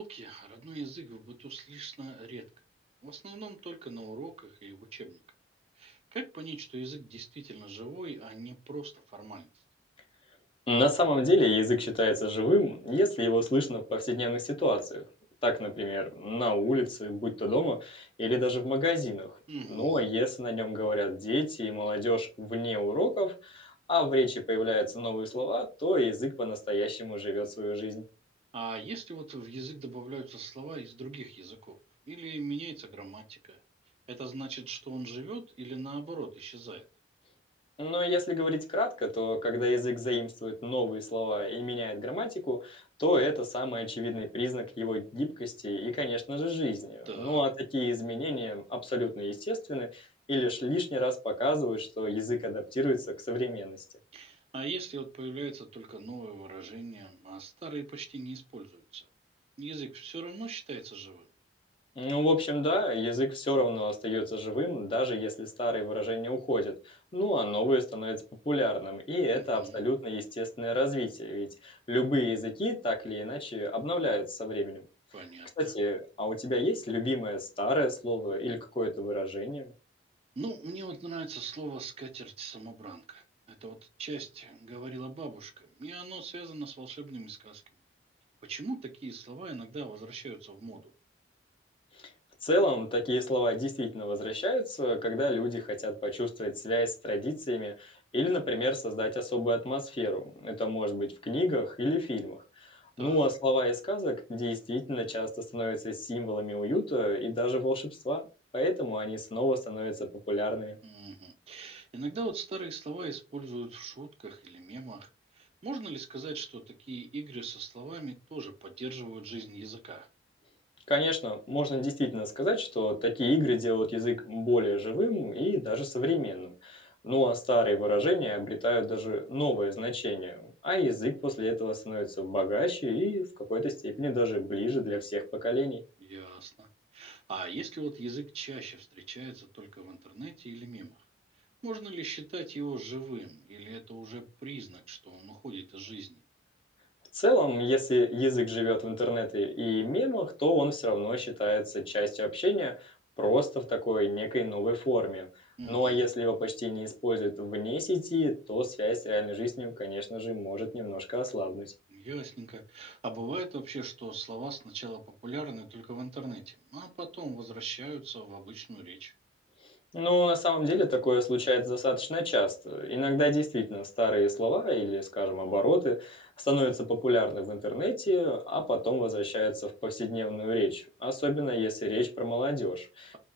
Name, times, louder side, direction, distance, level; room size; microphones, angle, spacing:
voice 1, 0.0-2.4 3.0-5.2 5.8-9.5 19.5-20.0 28.5-31.8 32.1-33.6 34.1-36.9 47.1-47.4 54.1-59.1 59.6-61.3 69.3-69.8 75.1-75.7 80.4-87.6 88.4-90.9 103.0-103.3 110.8-120.1 136.0-141.0 141.6-146.2 155.6-156.0 161.9-169.1, right 3 dB, 35° right, 0.3 m, -41 dB
voice 2, 10.7-15.0 15.4-19.4 19.7-28.0 37.8-53.8 62.0-68.2 68.5-74.8 75.6-79.7 92.4-102.7 103.0-108.3 108.5-110.8 120.9-133.2 133.5-135.8 147.1-155.3 155.7-161.7 169.9-183.2, left 1 dB, 30° left, 0.4 m, -29 dB
2.7 x 2.3 x 2.4 m
head